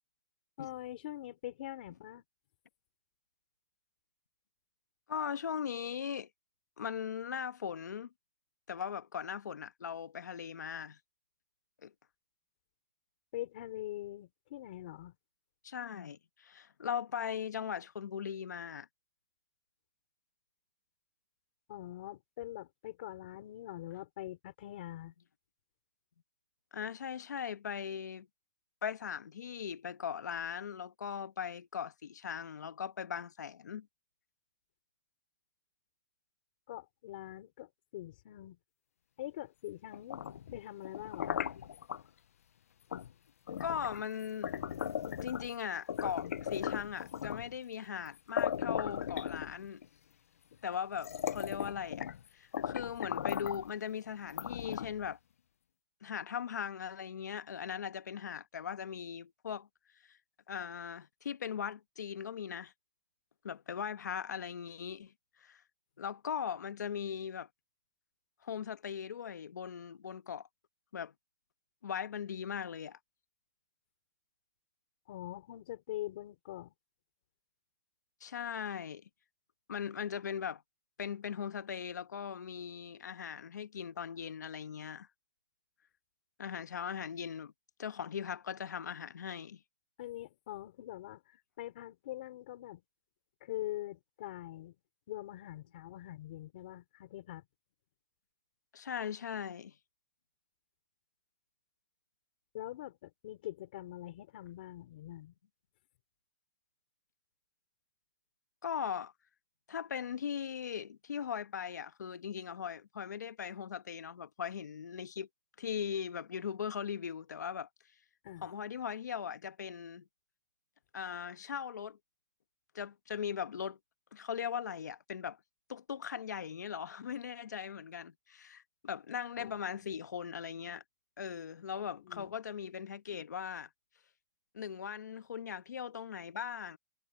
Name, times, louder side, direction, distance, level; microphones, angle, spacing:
voice 1, 0.6-2.2 13.3-15.1 21.7-25.1 36.7-38.6 39.2-40.2 40.5-41.4 75.1-76.7 90.0-92.8 93.4-94.7 95.1-97.4 102.5-105.3 118.2-118.5 129.4-129.9 131.8-132.3, left 14 dB, 35° left, 3.5 m, -44 dB
voice 2, 5.1-6.3 6.8-8.1 8.7-11.0 11.8-11.9 15.6-18.9 26.7-28.3 28.8-33.9 43.6-44.5 45.2-49.8 50.6-52.1 52.3-55.2 56.0-59.7 60.1-60.2 60.5-62.7 63.4-65.1 65.4-65.6 66.0-67.5 68.4-70.5 70.9-71.1 71.8-73.0 78.2-79.0 79.7-80.6 81.0-85.1 86.4-87.5 87.8-89.6 98.7-99.7 108.6-109.1 109.7-115.3 115.6-117.7 118.4-120.1 120.9-122.0 122.7-123.8 124.1-125.4 125.7-130.8 131.2-133.7 134.5-136.8, left 8 dB, 70° left, 1.4 m, -39 dB
sound 1, 39.9-42.0 42.9-43.1 43.5-45.5 45.9-47.5 48.1-48.2 48.4-49.8 50.5-50.6 51.0-52.2 52.5-53.7 54.3-55.1, left 9 dB, 50° left, 0.5 m, -37 dB
hypercardioid pair, 180°, 10 cm